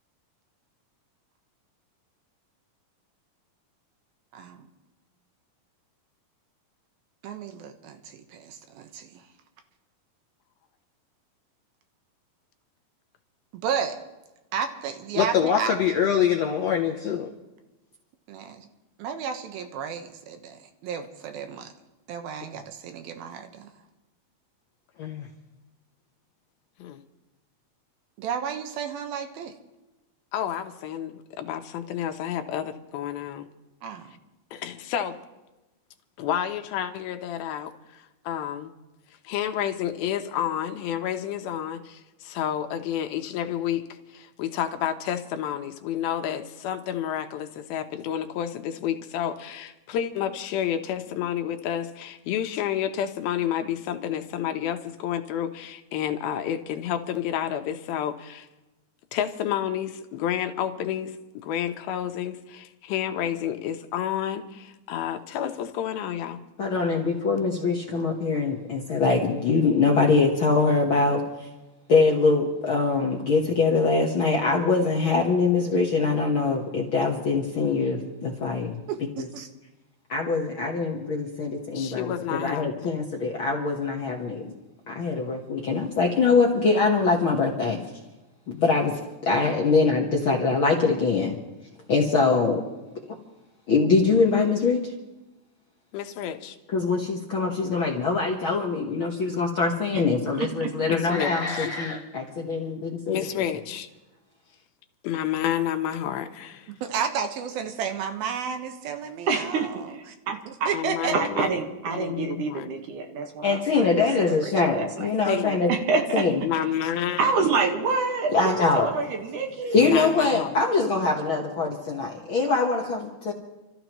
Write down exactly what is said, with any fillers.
Um, let me look, Auntie, Pastor Auntie. But I think... Yeah, but the walk could be early in the morning, too. Nah, maybe I should get braids that day, that, for that month. That way I ain't got to sit and get my hair done. Mm. Hmm. Dad, why you say huh like that? Oh, I was saying about something else. I have other going on. Oh. So, while you're trying to figure that out, um, hand raising is on. Hand raising is on. So, again, each and every week, we talk about testimonies. We know that something miraculous has happened during the course of this week. So, please come up, share your testimony with us. You sharing your testimony might be something that somebody else is going through, and uh, it can help them get out of it. So, testimonies, grand openings, grand closings, hand raising is on. Uh, tell us what's going on, y'all. Hold on, and before Miss Rich come up here and, and say, like, you nobody had told her about their little um, get together last night. I wasn't having it, Miss Rich, and I don't know if Dallas didn't send you the flyer because I wasn't. I didn't really send it to anybody. She was not. I had canceled it. I was not having it. I had a rough weekend. I was like, you know what? Forget. I don't like my birthday, but I was. I and then I decided I like it again, and so. Did you invite Miss Rich? Miss Rich. Because when she's come up, she's gonna like, nobody told me. You know, she was gonna start saying this. So let's, let's let her know now that she accidentally didn't say Miss Rich, my mind, not my heart. I thought you was gonna say my mind is telling me no. I, I, I didn't I didn't get it either, Nikki. That's why. And Tina, that is a shame. You know what I'm saying? My mind. I was like, what? I know. You know what? I'm just gonna have another party tonight. Anybody wanna come to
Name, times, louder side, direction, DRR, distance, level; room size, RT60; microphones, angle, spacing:
voice 1, 4.3-4.6 7.2-9.2 13.5-14.0 14.5-15.8 18.3-18.7 19.0-21.7 22.1-23.7 28.2-29.5 33.8-34.2 78.9-79.5 106.8-109.9 110.5-111.1, right 7 dB, 85° right, 6 dB, 3.0 m, -32 dB
voice 2, 15.2-17.3 25.0-25.3 101.1-102.0, left 8 dB, 75° left, 2 dB, 1.6 m, -25 dB
voice 3, 30.3-33.5 34.5-35.1 36.2-38.7 39.2-58.5 59.1-66.4 81.7-82.9 95.9-96.6 100.9-101.7 103.1-103.9 105.0-106.7 110.7-111.5 111.9-112.7 115.3-115.6 116.4-117.5 119.8-120.6, left 10 dB, 90° left, 7 dB, 2.8 m, -30 dB
voice 4, 66.6-71.5 71.9-78.8 80.1-82.1 82.4-84.5 84.9-87.8 88.5-91.3 91.9-92.6 93.7-94.8 96.7-103.2 113.4-115.7 116.1-116.4 118.3-118.9 119.7-123.3, left 4 dB, 55° left, 0 dB, 1.4 m, -23 dB
voice 5, 100.4-100.9 109.3-110.7 111.1-113.9 114.2-115.1 115.7-116.2 117.2-119.8, right 4 dB, 65° right, 3 dB, 2.7 m, -27 dB
29.0 x 13.5 x 3.0 m, 1.1 s
omnidirectional pair, 4.1 m